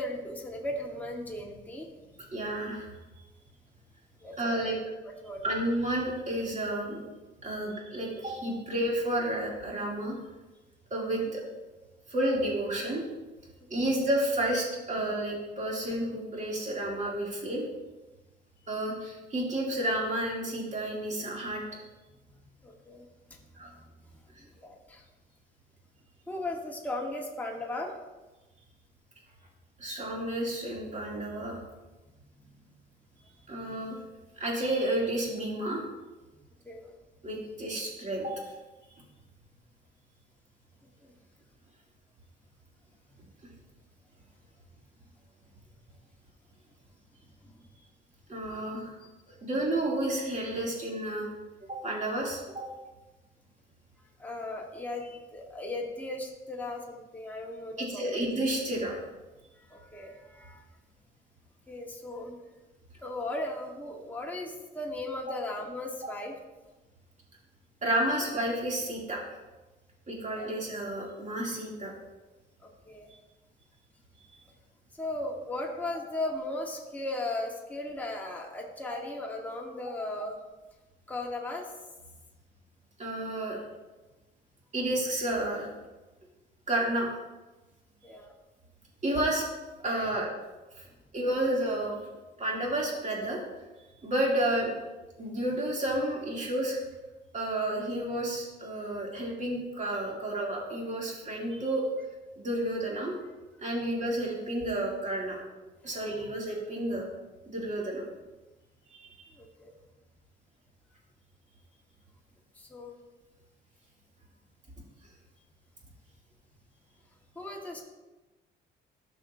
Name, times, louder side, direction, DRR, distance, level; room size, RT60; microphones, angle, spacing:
voice 1, 0.0-1.9 4.2-4.9 5.2-5.6 11.1-11.3 13.8-14.0 22.6-23.1 23.7-23.9 24.4-25.0 26.3-27.9 32.3-32.5 36.6-36.9 41.0-41.1 47.4-47.6 54.2-58.2 59.6-60.6 61.7-62.4 63.0-66.3 70.3-70.5 72.6-73.1 74.9-80.4 81.1-81.7 88.0-88.3 103.8-103.9 106.2-106.3 109.3-109.7 112.5-113.0 117.3-117.8, left 2 dB, 10° left, -1 dB, 1.4 m, -37 dB
voice 2, 2.3-2.9 4.4-4.8 5.4-7.0 7.4-10.2 10.9-11.4 12.1-13.0 13.7-17.6 18.7-21.6 23.5-23.7 29.8-31.6 33.5-34.0 34.4-35.8 37.2-38.4 48.3-48.9 49.4-51.3 51.7-52.7 57.8-59.0 67.8-69.2 70.1-71.9 83.0-83.6 84.7-85.7 86.7-87.1 89.0-89.4 89.8-90.3 90.8-90.9 91.1-92.0 92.4-93.4 94.0-94.7 95.2-96.8 97.3-101.8 102.4-103.1 103.6-105.4 105.8-107.1 107.5-108.0 109.0-109.1, right 1 dB, 40° right, -3 dB, 2.8 m, -31 dB
12.5 x 6.1 x 2.7 m, 1.1 s
cardioid pair, 90°, 20 cm